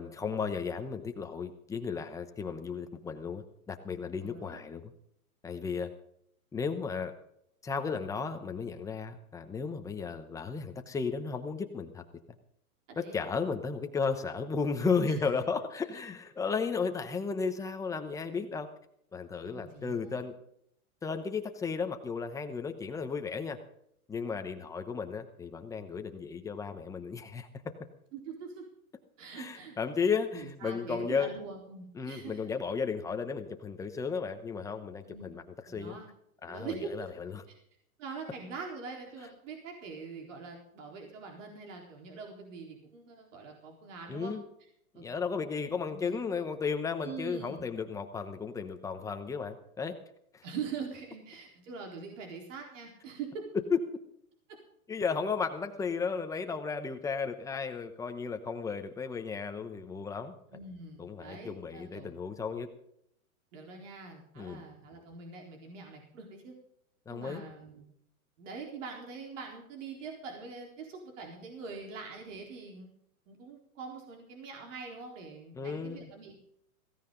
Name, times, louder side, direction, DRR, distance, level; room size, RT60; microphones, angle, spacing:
voice 1, 0.0-4.9 5.4-5.9 6.5-7.1 7.6-12.0 13.0-18.7 19.1-20.3 21.0-23.6 24.1-27.7 29.4-31.3 31.9-36.0 36.4-37.4 44.1-44.4 44.9-49.9 50.3-50.4 53.7-53.8 54.9-60.3 61.0-62.7 64.4-64.6 67.1-67.4 75.6-76.1, left 5 dB, 5° left, 6 dB, 0.8 m, -34 dB
voice 2, 4.2-4.6 12.9-13.2 15.1-15.2 19.4-20.3 28.1-28.6 29.2-29.8 30.3-32.4 35.0-35.3 35.7-36.1 36.5-37.1 38.0-44.4 44.9-45.0 45.9-46.2 47.0-47.7 50.4-53.3 60.5-62.1 63.5-66.5 67.1-67.9 68.4-72.9 73.3-76.3, right 5 dB, 55° right, 1 dB, 4.2 m, -43 dB
16.0 x 16.0 x 3.9 m, 0.71 s
hypercardioid pair, 155°, 44 cm